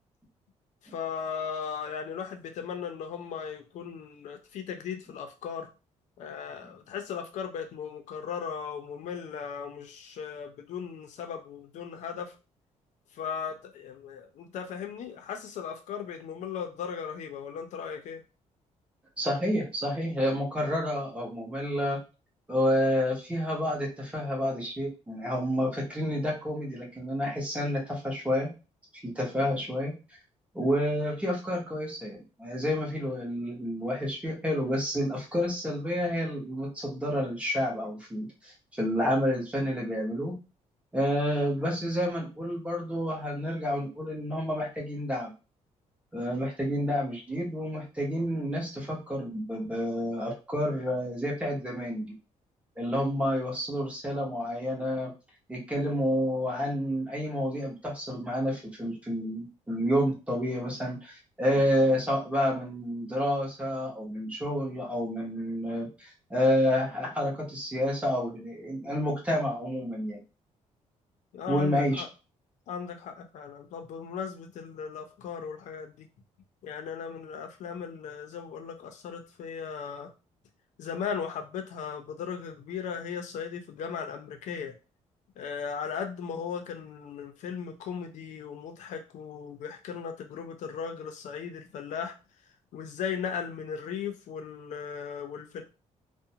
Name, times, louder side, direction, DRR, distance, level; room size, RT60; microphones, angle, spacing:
voice 1, 0.8-5.7 6.2-12.3 13.1-18.2 71.3-72.1 72.7-76.1 76.6-80.1 80.8-84.7 85.4-92.1 92.7-95.6, left 7 dB, 70° left, 5 dB, 0.6 m, -37 dB
voice 2, 19.2-22.0 22.5-28.5 29.1-29.9 30.5-40.3 40.9-45.3 46.1-52.1 52.8-55.1 55.5-70.2 71.5-72.0, equal, 10° right, -2 dB, 0.8 m, -29 dB
2.5 x 2.1 x 2.7 m, 0.31 s
cardioid pair, 155°, 13 cm